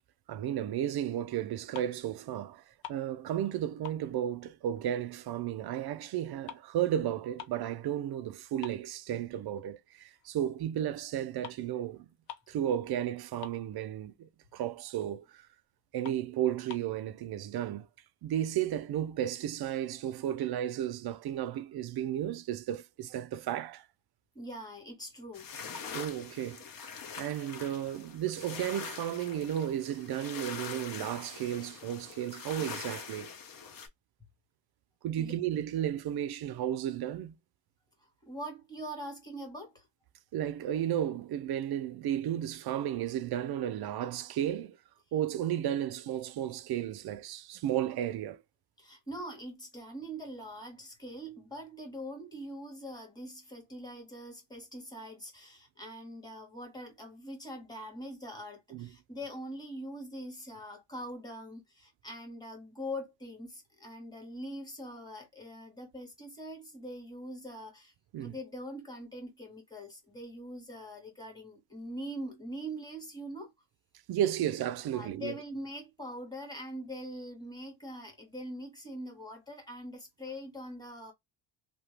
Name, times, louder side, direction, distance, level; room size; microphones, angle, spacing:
voice 1, 0.3-2.6 2.9-12.1 12.5-15.5 15.9-17.9 18.2-23.9 25.9-26.9 27.2-33.3 35.0-37.4 40.3-44.8 45.1-48.4 58.7-58.9 68.1-68.4 74.1-75.4, right 11 dB, 55° right, 0.5 m, -33 dB
Cutting Almonds with Knife, 1.5-2.2 2.5-3.6 3.8-5.4 5.7-7.7 8.1-8.2 8.6-9.7 10.1-10.3 11.1-11.2 11.4-11.7 11.9-12.0 12.2-12.6 12.9-13.0 13.2-14.1 14.5-14.6 15.0-15.1 15.5-15.6 16.0-17.0, left 11 dB, 85° left, 0.9 m, -48 dB
voice 2, 24.3-25.5 35.2-35.3 38.2-39.9 48.8-73.5 74.9-81.1, equal, 10° left, 1.5 m, -43 dB
sound 1, 25.3-33.9, left 6 dB, 50° left, 0.9 m, -44 dB
2.8 x 2.2 x 3.2 m
cardioid pair, 110°, 45 cm